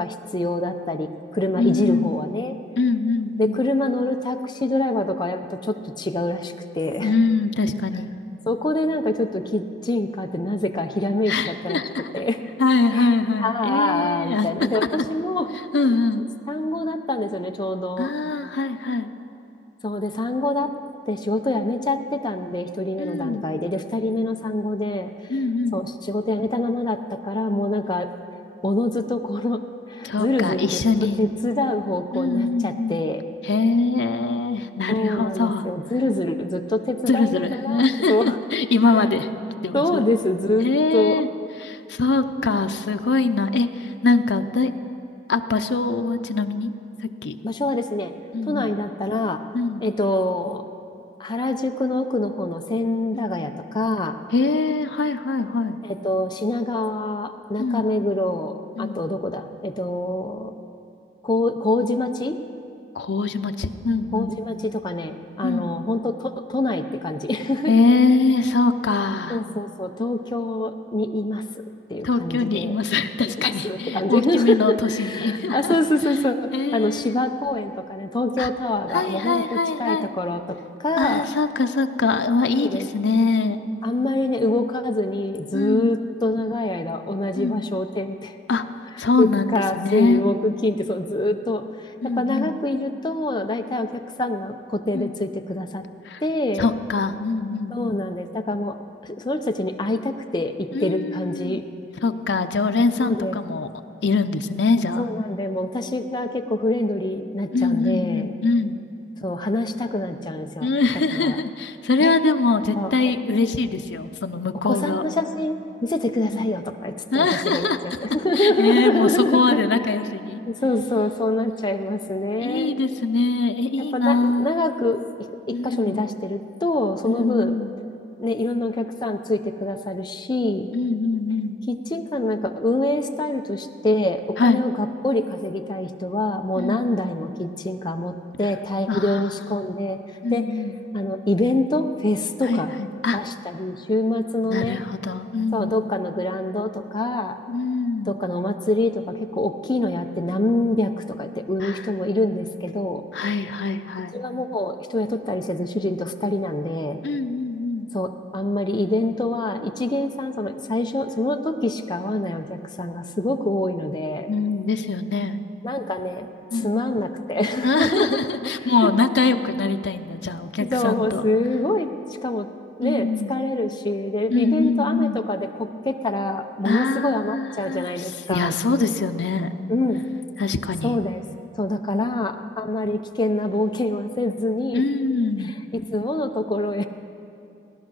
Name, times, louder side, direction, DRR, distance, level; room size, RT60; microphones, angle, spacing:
voice 1, 0.0-2.6 3.4-7.1 8.5-11.8 12.1-12.4 12.9-13.1 13.4-15.5 16.5-18.1 19.8-20.7 21.1-25.1 25.7-28.1 28.6-29.6 29.9-30.8 31.2-33.2 34.9-38.4 38.9-39.0 39.7-40.7 40.9-41.2 47.4-48.1 48.5-49.4 49.8-50.6 51.2-54.2 55.8-60.6 61.2-62.4 64.1-67.7 69.3-71.6 71.9-72.8 73.3-81.3 82.6-82.9 83.8-88.3 89.2-95.8 96.2-96.7 97.7-98.8 99.0-101.6 103.0-103.4 105.0-108.3 109.2-110.7 111.1-111.4 112.0-112.1 112.8-112.9 114.6-119.6 120.5-122.7 123.8-125.0 125.5-127.6 128.2-130.7 131.7-140.0 140.3-140.4 140.9-142.7 143.1-144.8 145.5-147.4 148.1-153.0 154.1-157.0 157.9-164.3 165.6-168.2 168.4-168.9 170.6-171.9 172.2-172.5 172.8-178.6 179.7-180.0 180.8-181.3 181.6-184.8 185.4-186.8, left 2 dB, 25° left, 5 dB, 0.6 m, -25 dB
voice 2, 1.6-2.1 2.8-3.6 7.0-8.1 11.3-12.1 12.6-14.5 14.9-15.0 15.7-16.2 18.0-19.1 23.0-23.5 25.3-25.8 30.0-31.2 32.1-33.0 33.4-35.7 37.1-39.3 39.6-40.1 40.6-41.3 41.6-44.7 45.3-46.7 47.0-47.4 48.3-48.7 49.5-49.8 53.1-53.5 54.3-55.8 57.6-57.8 58.8-59.0 62.9-64.3 65.4-65.7 67.7-69.4 72.0-75.8 76.5-77.2 78.4-78.5 78.9-80.2 81.0-83.6 85.5-85.9 87.4-87.7 88.5-88.6 89.0-90.2 92.0-92.5 94.9-95.1 96.0-96.2 96.6-98.1 100.7-101.6 102.0-103.7 104.0-105.1 107.5-108.8 110.6-115.0 116.2-116.5 117.1-117.8 118.3-120.4 122.4-124.5 125.5-126.1 127.0-127.7 130.7-131.6 134.4-134.6 136.6-137.0 138.9-139.6 140.2-140.7 142.5-143.2 144.4-145.7 147.5-148.2 151.6-151.8 153.1-154.1 157.0-157.9 164.3-165.5 166.5-166.8 167.6-171.2 172.8-173.3 174.3-175.2 176.6-177.9 178.3-179.5 180.4-181.0 181.9-182.1 184.7-185.5, left 4 dB, 90° left, 7 dB, 0.6 m, -23 dB
17.5 x 11.5 x 6.2 m, 2.7 s
head